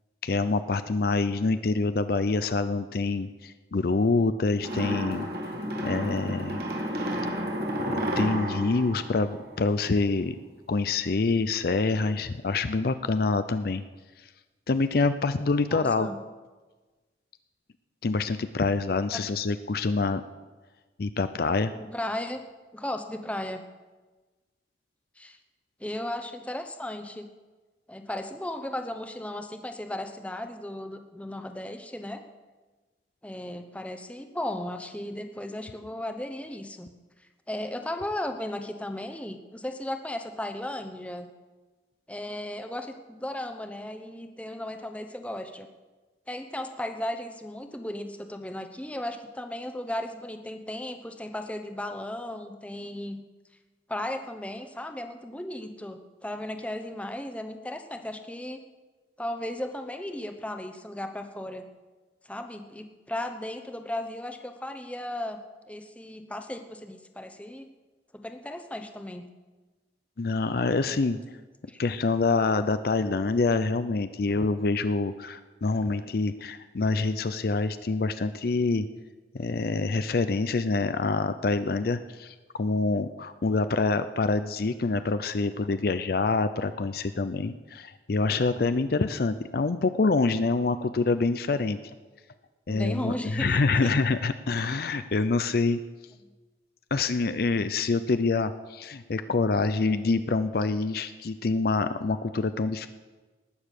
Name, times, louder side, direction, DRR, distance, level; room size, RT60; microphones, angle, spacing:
voice 1, 0.2-5.3 5.8-6.6 7.9-10.4 10.7-13.8 14.7-16.1 18.0-20.2 21.0-21.7 70.2-71.2 71.8-78.9 79.3-91.8 92.7-95.8 96.9-102.9, left 3 dB, 55° left, 11 dB, 0.5 m, -26 dB
sound 1, 4.6-9.9, equal, 55° right, 2.1 m, -31 dB
voice 2, 15.7-16.2 19.1-19.3 21.7-22.4 22.7-23.6 25.2-25.4 25.8-27.3 27.9-32.2 33.2-36.9 37.2-41.3 42.1-45.7 46.3-53.2 53.9-58.6 59.2-61.6 62.2-65.4 65.7-67.7 68.1-69.3 71.7-71.8 92.7-93.9 96.2-96.3, left 1 dB, 5° left, 6 dB, 0.8 m, -35 dB
19.0 x 7.1 x 6.5 m, 1.3 s
head